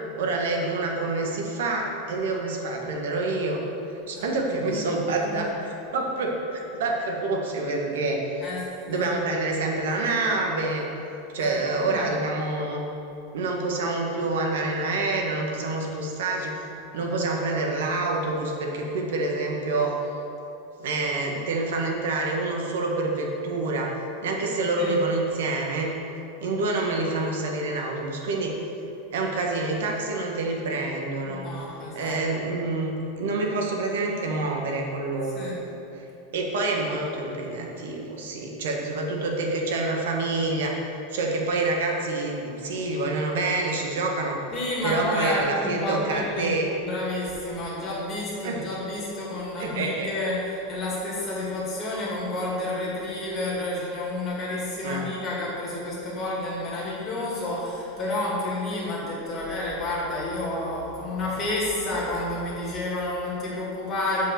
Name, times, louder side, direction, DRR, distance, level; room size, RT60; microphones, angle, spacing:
voice 1, 0.2-3.6 4.1-8.2 8.9-10.9 11.3-12.8 13.3-16.5 16.9-20.0 20.8-25.9 26.4-28.6 29.1-31.5 31.9-35.5 35.9-36.0 36.3-40.8 41.1-44.4 44.8-46.7 48.4-48.6 49.6-50.1 54.8-55.0, right 2 dB, 85° right, 1 dB, 1.6 m, -27 dB
voice 2, 8.9-9.2 11.4-11.5 11.8-12.1 24.7-24.9 31.3-32.2 35.3-35.6 44.5-46.5 46.8-64.3, left 2 dB, 20° left, -6 dB, 2.3 m, -30 dB
7.8 x 5.4 x 7.5 m, 2.9 s
supercardioid pair, 175°, 0 cm